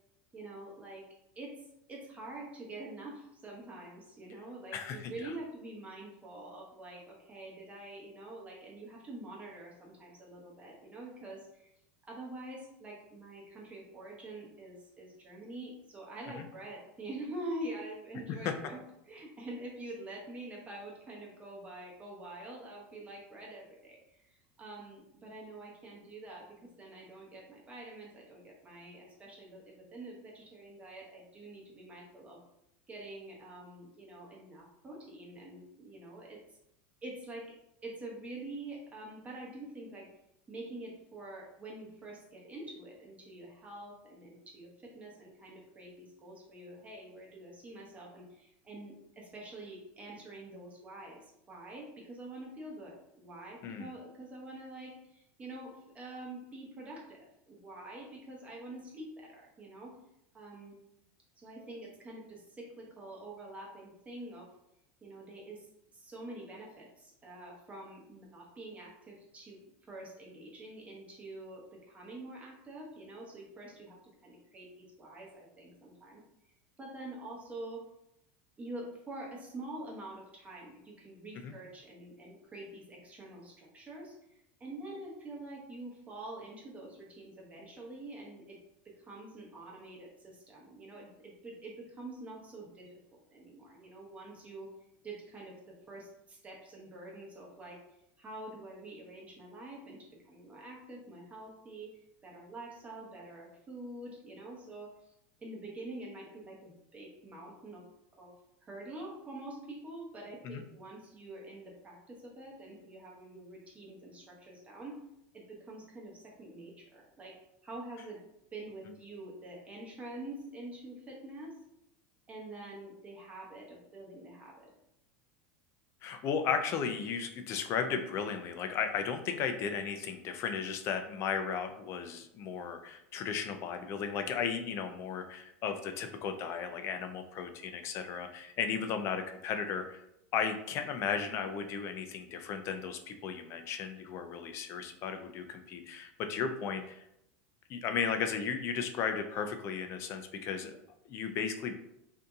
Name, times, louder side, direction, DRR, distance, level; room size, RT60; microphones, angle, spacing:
voice 1, 0.3-1.0 1.4-1.5 1.9-11.7 12.1-32.4 32.9-36.4 37.0-37.5 37.8-40.1 40.5-51.2 51.5-59.9 60.3-60.7 61.4-64.5 65.0-65.6 65.9-69.6 69.9-76.2 76.8-77.8 78.6-88.6 88.8-94.7 95.0-97.8 98.2-101.9 102.2-105.1 105.4-107.8 108.2-108.3 108.6-115.0 115.3-117.4 117.6-118.2 118.5-121.5 122.3-124.7, right 2 dB, 20° right, -3 dB, 0.9 m, -46 dB
voice 2, 4.7-5.1 16.4-16.5 18.4-18.5 53.6-53.9 81.4-81.5 110.4-110.6 126.0-140.0 140.3-147.0 147.7-150.7 151.1-151.8, left 6 dB, 45° left, 7 dB, 0.4 m, -35 dB
2.7 x 2.6 x 2.3 m, 0.81 s
supercardioid pair, 125°, 7 cm